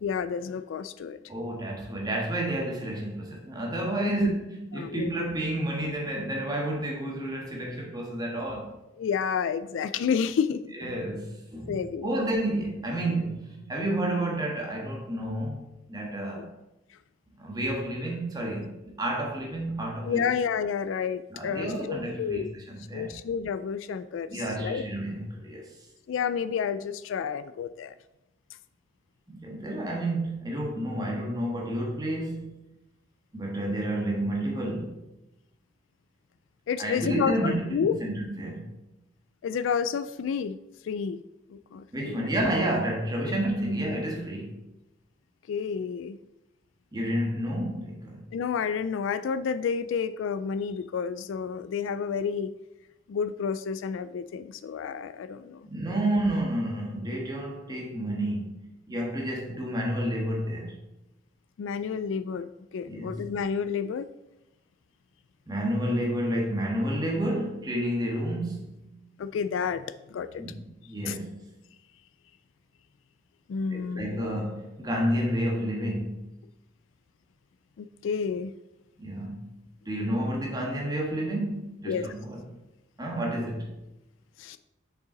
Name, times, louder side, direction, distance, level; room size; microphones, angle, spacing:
voice 1, 0.0-1.2 4.0-4.3 4.7-5.1 9.0-10.7 11.7-12.1 16.4-16.5 20.1-22.5 22.9-24.9 26.1-27.9 36.7-38.0 39.4-40.6 40.8-41.2 41.5-42.2 43.2-43.3 45.5-46.2 48.3-52.5 53.1-55.7 61.6-64.1 69.2-69.8 70.1-70.4 71.1-71.2 73.5-74.3 77.8-78.5 81.9-82.1 84.4-84.6, left 6 dB, 90° left, 0.3 m, -30 dB
voice 2, 1.3-8.7 10.7-11.7 12.0-15.6 15.9-16.5 17.4-20.3 21.3-23.1 24.3-25.7 29.3-32.6 33.3-35.0 36.8-38.7 41.9-44.7 46.9-48.2 55.6-60.8 62.9-63.2 65.5-68.9 70.4-70.6 70.8-71.4 73.7-76.3 79.0-79.5 79.8-82.4 83.0-83.8, right 1 dB, 20° right, 1.4 m, -30 dB
6.8 x 5.4 x 3.9 m
head